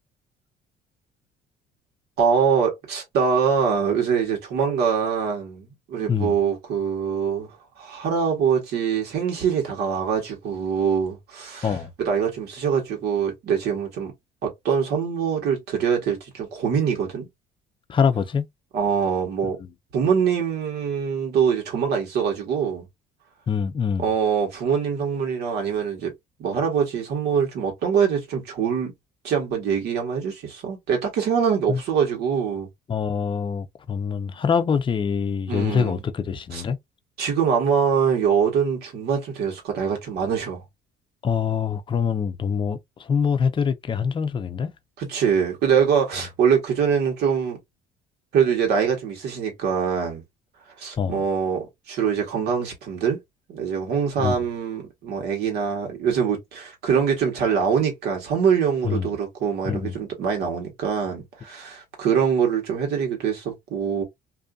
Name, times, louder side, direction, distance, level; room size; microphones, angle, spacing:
voice 1, 2.2-7.5 7.8-11.7 12.0-14.1 14.4-17.3 18.7-19.6 19.9-22.9 24.0-26.1 26.4-28.9 29.2-32.7 35.5-36.0 36.5-36.6 37.2-40.6 45.0-47.6 48.3-50.2 50.8-53.2 53.5-64.0, right 7 dB, 75° right, 1.4 m, -24 dB
voice 2, 17.9-18.4 19.6-19.7 23.5-24.1 31.7-31.8 32.9-36.8 41.2-44.7 51.0-51.2 54.2-54.4 58.8-59.1 59.7-59.9, left 6 dB, 30° left, 0.5 m, -24 dB
2.6 x 2.5 x 2.3 m
cardioid pair, 110°, 17 cm